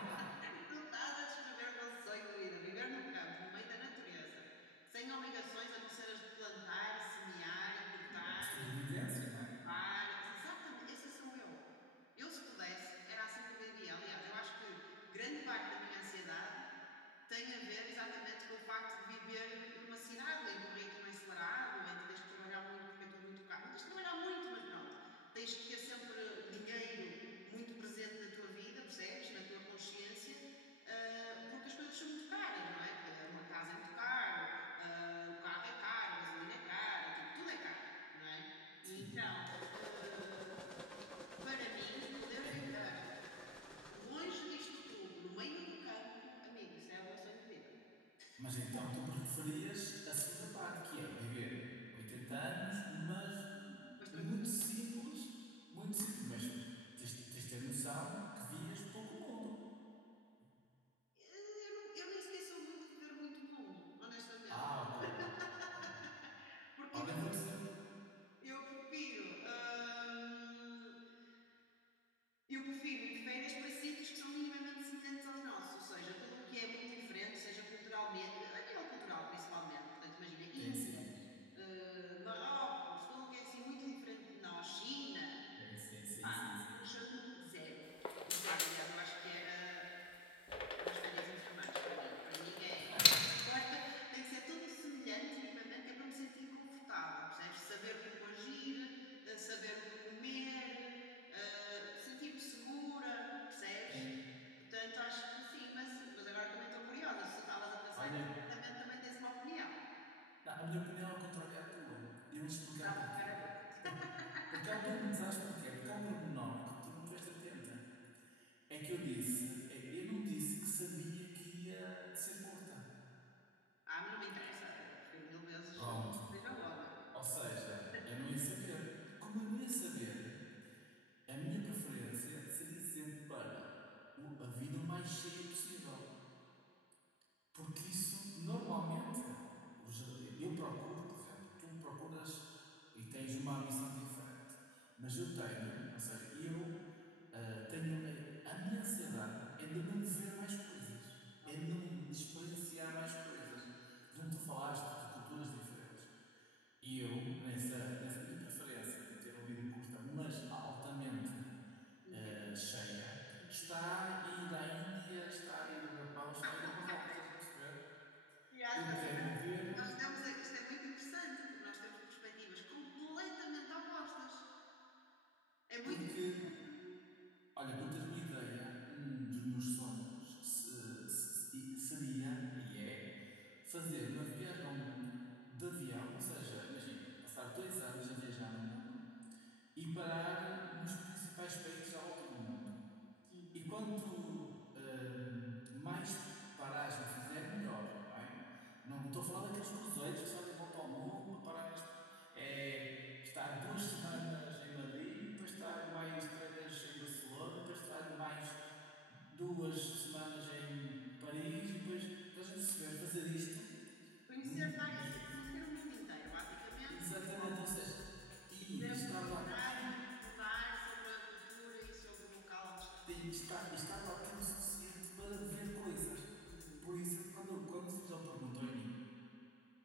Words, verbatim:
Dotada de neuroconsciência, viver no campo, no meio da natureza, sem obrigações a não ser as de plantar, semear e cortar, Sobrevivência, não é? limpar. Exatamente, essa sou eu. Eu, se pudesse, era assim que eu vivia. Aliás, eu acho que grande parte da minha ansiedade tem a ver exatamente com o facto de viver numa cidade em que o ritmo é acelerado, em que tens de trabalhar muito porque é tudo muito caro. Não tens de trabalhar muito, mas pronto. Tens de ter sempre dinheiro muito presente na tua vida, percebes? Na tua consciência, uh, porque as coisas são muito caras, não é? Porque uma casa é muito caro, uh, o carro é caro, a gasolina é cara, tudo, tudo é caro, não é? E então, uh, para mim, poder ficar longe disto tudo, no meio do campo, amigo, isso é a relação de vida. Mas então tu preferias a segunda parte, que é viver oitenta anos, mas muito simples, muito simples, mas tens, tens de ter noção que vias pouco mundo. Eu, não- eu nem sequer sou muito de ver muito mundo, honestamente. Ah, ok. Porque Ok, vou dizer. eu prefiro. hum, Eu prefiro ir de férias para sítios que são minimamente semelhantes aos nossos, ou seja, tudo o que é muito diferente, seja culturalmente, a nível cultural principalmente. Portanto, imagina, Sim, Índia, sim. eh, Marrocos, tudo o que é assim muito diferente de nós, China, Sim, sim, sim, pá, sim. puxa-me zero. Zero, aliás, eu acho que era umas férias infernais para mim. Para mim é. Agora tem que ser tudo semelhante, minimamente, que é para me sentir confortável, percebes? Saber como agir, eh, saber o que comer, eh, sentir-me segura, percebes? Sim. Portanto, acho que sim, mas, mas agora também estou curiosa. Se estavas a pensar em Olha, comportamento, também tens uma opinião. não, a minha opinião é ao contrário à tua. E eu vou explicar Estava a ficar porquê. atento. Porque há um pormenor, sabes porquê? Porque há um pormenor que tu não tiveste atenta. É que eu disse, é que eu não disse que sabia que ia ser curta. Ah, mas não me interessa. Prefiro mil vezes Pronto. que seja longa. Ou seja, eu não ia saber. Como eu não ia saber, a minha preferência seria sempre para o- a vida o mais cheia possível. Porque isso, normalmente, os- eu procuro, por exemplo, tu procuras e tens uma ambição diferente. Mas eu tenho, ou seja, eu ah, tenho a, a minha ansiedade é de não ver mais coisas, é de não experienciar mais coisas. De onde tu falaste de culturas diferentes. E eu, nessa, nessa minha preferência de ter uma vida curta, mas altamente eh, cheia, está a ir à Índia, está a ir ao Japão, está a ir ao Marrocos, estás a perceber? E acho Eu quero ver. Nós temos, isto é muito interessante, porque nós temos perspectivas completamente opostas. É muito Porque, olha, para ter uma ideia, um dos meus sonhos se- se- seria, e é, fazer uma viagem de avião, ou seja, imagina, passar dois anos a viajar no mundo e parar nos principais países à volta do mundo. E quanto hum, mais paragem fizer, melhor, não é? Não estou a falar daqueles cruzeiros que só de volta ao mundo, para parar neste- é estar duas semanas em Madrid, depois estar mais três em Barcelona, depois estar mais duas semanas em Paris, e depois estás a perceber fazer isto. conhecer mais, conhecer o mundo inteiro, basicamente. Exatamente, ou seja, e Podemos estar lá. mudar, mudar sobre a cultura e sobre o local onde está. Tem que estar, estar lá tempo suficiente para ver coisas. Por isso, quando, quando fiz a pergunta ao mim,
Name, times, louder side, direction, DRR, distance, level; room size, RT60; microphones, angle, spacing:
voice 1, 0.0-8.7 9.5-11.6 12.2-16.6 17.3-40.6 41.4-43.0 43.9-47.6 48.2-48.4 54.0-54.5 61.2-64.7 65.0-67.1 68.4-71.4 72.5-81.3 81.6-85.4 86.2-87.9 88.3-89.9 90.8-93.1 93.5-104.1 104.6-108.2 108.5-109.8 112.8-114.7 123.9-125.9 126.3-127.0 127.9-128.1 151.4-151.5 154.1-154.3 162.0-162.5 163.4-163.7 166.4-166.9 168.5-169.3 169.7-174.4 175.7-176.0 176.4-176.8 193.3-193.7 214.3-217.5 218.8-223.1 226.5-226.9, left 1 dB, 80° left, -2 dB, 3.7 m, -48 dB
voice 2, 8.5-9.5 39.0-39.2 42.4-42.6 48.4-51.6 51.9-55.3 55.7-56.5 57.0-59.6 64.5-65.2 65.7-65.9 66.9-67.8 80.6-81.1 85.6-86.8 92.8-93.4 103.9-104.2 108.0-108.3 110.4-113.3 113.8-114.0 114.5-117.8 118.3-122.9 125.8-126.3 127.1-130.4 130.7-130.9 131.3-133.7 134.2-136.1 137.5-139.4 139.8-144.4 144.7-146.8 147.3-151.2 151.5-156.5 156.8-161.5 162.1-163.2 163.5-167.3 167.6-167.8 168.5-169.8 175.9-176.4 177.6-185.2 185.5-189.0 189.3-192.8 193.2-196.2 196.6-203.1 203.3-208.8 209.1-213.7 214.1-215.1 216.9-218.2 218.5-219.8 223.1-228.9, right 1 dB, 30° right, -7 dB, 5.2 m, -46 dB
sound 1, 39.1-45.0, equal, 5° left, 1.6 m, -55 dB
sound 2, 87.9-89.5 90.5-93.6, left 4 dB, 25° left, 0.9 m, -40 dB
sound 3, 214.7-226.8, left 2 dB, 60° left, 3.2 m, -59 dB
25.5 x 18.0 x 6.5 m, 2.8 s
head